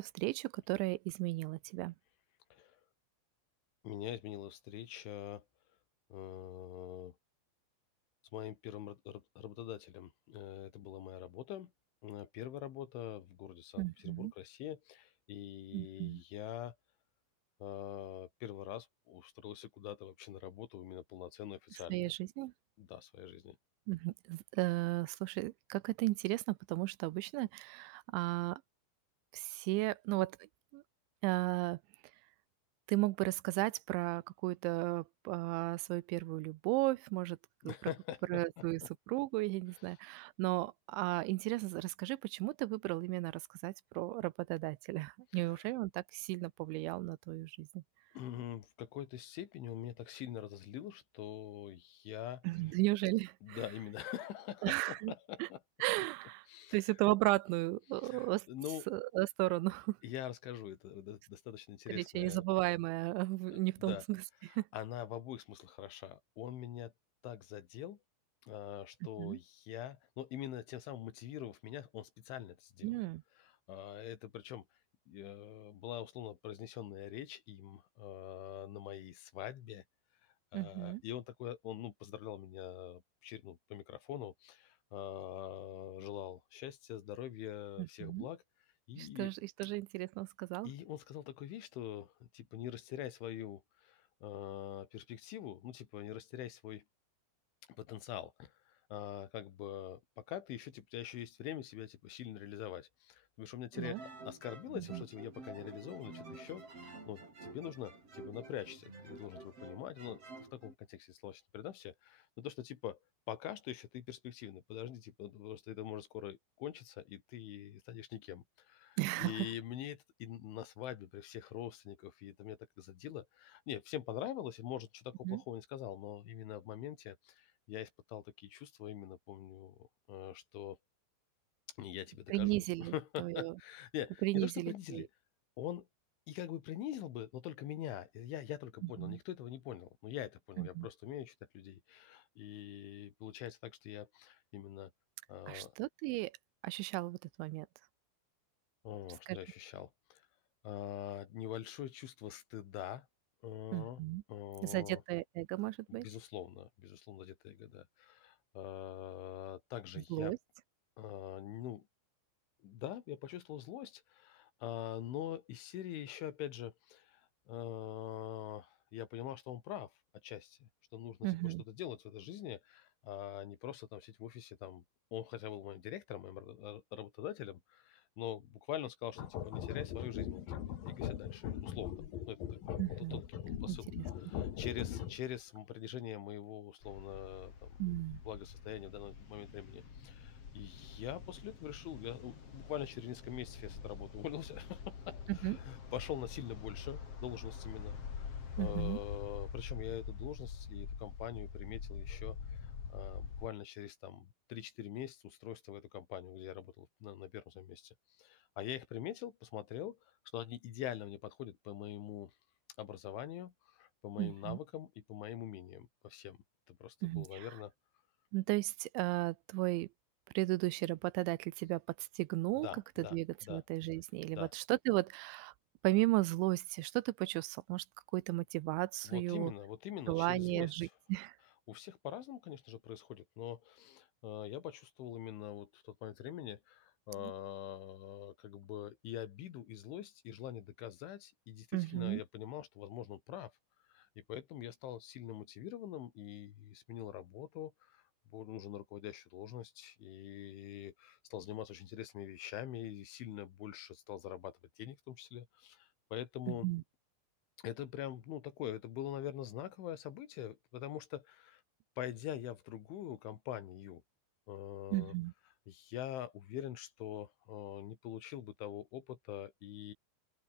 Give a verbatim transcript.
Встречу, которая изменила тебя. Меня изменила встреча, э с моим первым раб раб работодателем. Э, это была моя работа, м, первая работа в городе Мгм. Санкт-Петербург, Россия. И Мгм. я, э, первый раз устроился куда-то вообще на работу, именно полноценную, В своей официальную. жизни? Да, в своей жизни. Мгм. В э, слушай, как это интересно, потому что обычно, а, все, ну вот, э, ты мог бы рассказать про какую-то, а, свою первую любовь, может, к про ка про свою супругу, я не знаю. Но, а, интересно, з расскажи, почему ты выбрал именно рассказать про работодателя? Неужели он так сильно повлиял на твою жизнь? Мгм. В какой-то степени он меня так сильно разозлил, что я Да с неужели? да, именно. То есть это в обратную, э, с Ну э, сторону. я расскажу, это до достаточно Встреча интересная незабываемая в не в том Да, смысле. она в обоих смыслах хороша. Он меня так задел, а, что Мгм. я ну, именно тем самым мотивировав меня, он специально это сделал. М. А, это причем, э, была условно произнесенная речь им, а, на моей свадьбе. А, Мгм. и он такой, он, ну, поздравлял меня че ну, по микрофону, а, желал счастья, здоровья, всех Мгм. благ. И что И же и что же интересного сказал? и он сказал такую вещь, что типа: "Не растеряй свою, а, перспективу, ну, типа, не растеряй свой потенциал. А, как бы пока ты еще, типа, у тя еще есть время себя, типа, сильно реализовать. Потому что он меня Ну. теперь о оскорбил этим, что, типа, я пока не реализован, чё-то еще. Вот тебе нужно, типа, напрячься, ты должен, типа, понимать". Ну, в таком контексте слова щас не передам все. Но то, что, типа, пока что еще ты перспективный, подожди, типа, потому что это может скоро кончиться, и ты станешь никем. И мне это и на свадьбе при всех родственников, и это меня так задело. Не, всем понравилось, и, может, чё такого Мгм. плохого не сказал, но именно в моменте я испытал такие чувства. Именно помню, э, что я тебе докажу. Принизили твою Не, не то что принизили твои принизили, он и как бы принизил бы, но только меня. Я я только понял, Мгм. никто этого не понял. Но я это понял, я Мгм. просто умею читать людей. И получается так, что я именно, А а что ты ощущал в этот момент? О, что я Расскажи. ощущал? А, небольшое чувство стыда, а, Мгм. а, Задетое эго, может быть? безусловно, безусловно, задетое эго, да. А, также я, Злость? а, ну да, я почувствовал злость, а, но из серии еще, опять же, а, я понимал, что он прав отчасти, что нужно, типа, Мгм. что-то делать в этой жизни, а не просто там сидеть в офисе там. Он хотя был моим директором, моим ра а, работодателем, но буквально он сказал, что, типа: "Не теряй свою жизнь, мол, типа, двигайся дальше". Условно. Ну, это так, то Мгм. тот был посыл. Интересно. Через через м принижение моего, условно, там, М. благосостояния в данный момент времени. И я после этого решил, я у буквально через несколько месяцев я с этой работы уволился. Мгм. Пошел на сильно больше должность именно. Мгм. А, причем я эту должность и эту компанию приметил еще, а, буквально через там три четыре месяца устройства в эту компанию, где я работал на на первом своем месте. А я их приметил, посмотрел, что они идеально мне подходят по моему образованию, по моим Мгм. навыкам и по моим умениям, по всем. Это просто Мгм. было, наверно Ну, то есть, а, твой предыдущий работодатель тебя подстегнул Да, как-то да, двигаться в да, этой жизни? Или вот да. что ты вот, помимо злости, что ты почувствовал? Может, какую-то Вот мотивацию, именно, вот именно через желание жить? злость. У всех по-разному, конечно же, происходит, но, а, я почувствовал именно вот в тот момент времени, а, как бы и обиду, и злость, и желание доказать. И действительно, Мгм. я понимал, что, возможно, он прав. И поэтому я стал сильно мотивированным и сменил работу, был нужен на руководящую должность, и стал заниматься очень интересными вещами, и сильно больше стал зарабатывать денег в том числе. Поэтому Мгм. это прям, ну, такое, это было, наверно, знаковое событие, потому что, пойдя я в другую компанию, а, Мгм. я уверен, что, а, не получил бы того опыта и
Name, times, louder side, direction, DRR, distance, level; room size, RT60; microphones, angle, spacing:
voice 1, 0.0-1.9 13.8-14.3 15.7-16.2 21.9-22.5 23.9-28.6 29.3-30.4 30.7-30.8 31.2-31.8 32.9-37.4 37.6-37.7 38.3-47.8 52.4-53.6 54.6-55.1 55.4-55.5 55.8-56.4 56.7-58.5 58.9-60.0 61.9-64.2 64.6-64.7 69.2-69.4 72.8-73.2 80.5-81.0 87.8-88.3 89.0-90.7 103.8-104.0 104.7-105.0 119.0-119.5 125.2-125.4 132.3-132.9 133.2-133.5 134.2-135.1 138.8-139.2 140.6-140.9 145.5-146.3 146.6-147.7 149.3-149.4 153.7-154.2 154.6-156.1 160.1-160.4 171.2-171.6 182.8-183.2 183.7-184.1 187.8-188.2 195.3-195.6 198.6-199.0 214.2-214.6 217.0-217.5 218.3-219.9 220.4-222.7 223.0-225.5 225.8-227.8 228.1-229.5 230.1-231.3 237.2-237.3 241.7-242.2 256.5-256.8 264.9-265.3, right 21 dB, 85° right, 3.0 m, -35 dB
voice 2, 3.8-5.4 6.1-7.2 8.3-11.7 12.0-16.8 17.6-22.1 22.8-23.6 37.6-38.6 45.3-45.6 48.1-52.4 53.4-55.6 56.5-56.8 58.0-58.9 60.0-62.4 63.8-64.0 64.5-66.9 67.2-68.0 68.4-73.0 73.4-74.6 75.1-79.8 80.5-88.4 88.9-89.3 90.6-96.8 97.8-104.0 104.3-113.0 113.3-130.8 131.8-135.1 135.6-135.9 136.3-144.9 145.3-145.7 148.8-150.2 150.6-153.1 153.4-154.0 154.3-155.0 155.9-160.3 161.0-161.9 162.6-167.2 167.5-169.9 170.2-174.8 175.1-181.9 182.3-182.6 183.0-183.9 184.2-187.8 188.3-210.0 210.3-212.3 212.8-216.4 216.7-217.7 222.6-223.6 224.4-224.5 229.0-230.9 231.7-243.5 243.9-248.0 248.3-256.7 257.6-261.6 262.0-264.0 264.5-265.1 265.7-269.9, left 12 dB, 90° left, 4.5 m, -44 dB
sound 1, 103.7-110.7, right 3 dB, 30° right, 7.2 m, -51 dB
sound 2, 179.2-185.3, left 11 dB, 60° left, 3.1 m, -40 dB
sound 3, 186.8-203.5, left 6 dB, 40° left, 2.9 m, -45 dB
open air
omnidirectional pair, 5.3 m